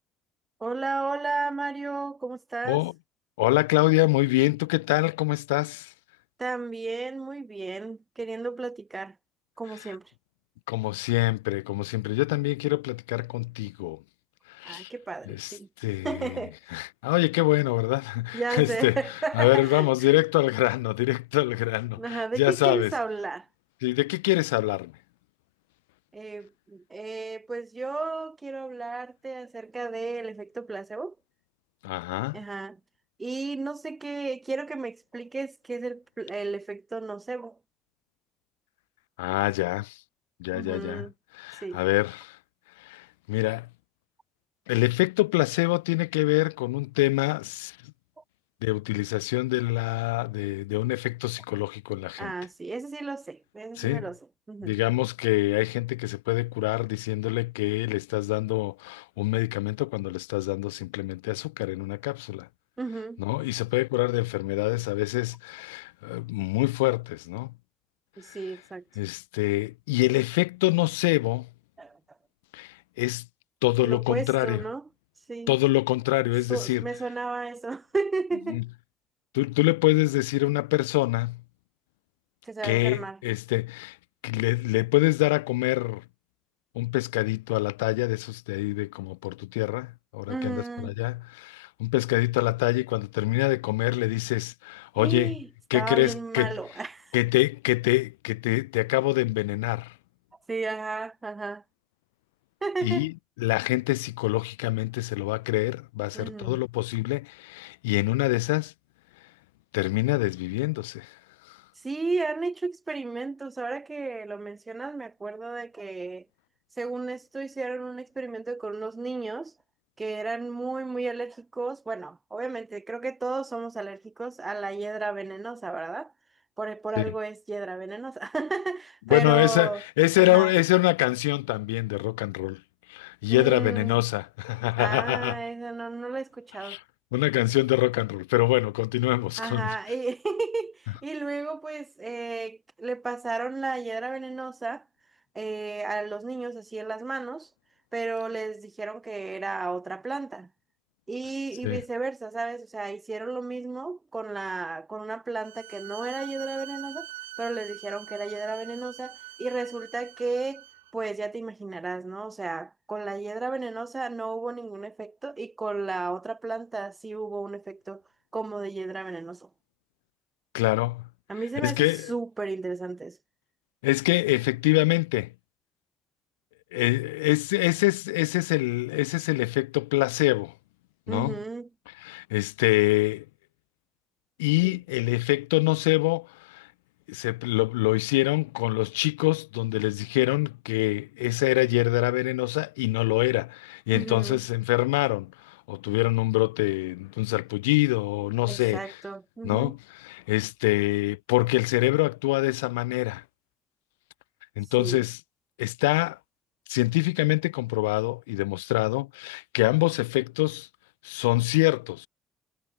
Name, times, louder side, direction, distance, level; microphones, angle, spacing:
voice 1, 0.6-2.8 6.4-9.1 9.6-10.0 14.6-15.7 16.0-16.6 18.3-20.1 22.0-23.5 26.1-31.1 32.3-32.8 33.2-37.6 40.5-41.1 41.6-41.8 52.2-54.2 54.5-54.8 62.8-63.2 68.2-68.8 71.8-72.0 73.8-74.8 75.3-75.5 76.5-78.6 82.4-83.2 90.3-90.9 95.0-97.1 100.5-101.6 102.6-103.1 106.1-106.6 111.8-116.2 116.8-119.5 120.0-126.1 126.6-129.8 130.2-130.5 133.3-133.9 134.8-136.8 139.4-144.8 145.3-147.5 147.9-150.5 151.1-157.1 157.4-160.6 160.9-168.0 168.3-169.5 171.3-173.2 181.1-181.7 184.6-184.8 193.9-194.4 198.5-199.7 204.8-205.0, right 3 dB, 30° right, 0.4 m, -33 dB
voice 2, 3.4-5.9 10.7-14.0 14.6-14.9 15.3-15.5 15.8-16.4 16.7-19.0 19.3-22.9 23.8-24.9 31.8-32.4 39.2-39.9 40.4-41.1 41.3-42.4 42.8-43.7 44.7-47.8 48.6-52.3 53.8-54.0 54.6-62.5 63.2-67.5 68.3-68.4 69.0-71.5 72.5-73.2 73.6-74.6 75.5-76.8 78.5-78.6 79.3-81.4 82.6-84.0 84.2-86.0 86.8-95.3 95.7-96.5 97.1-99.9 102.8-103.1 103.4-108.7 109.7-111.1 127.0-127.1 129.1-132.6 132.9-135.4 136.6-136.8 137.1-139.7 151.6-151.8 170.5-171.1 171.6-172.1 173.8-175.3 176.7-180.5 181.1-181.4 182.0-183.2 184.4-186.7 187.1-199.0 199.4-203.2 204.6-205.2 205.6-206.2 206.7-210.7 211.0-212.1, left 21 dB, 80° left, 0.4 m, -25 dB
Bowed string instrument, 155.4-160.9, right 16 dB, 80° right, 0.9 m, -43 dB
hypercardioid pair, 45°, 0 cm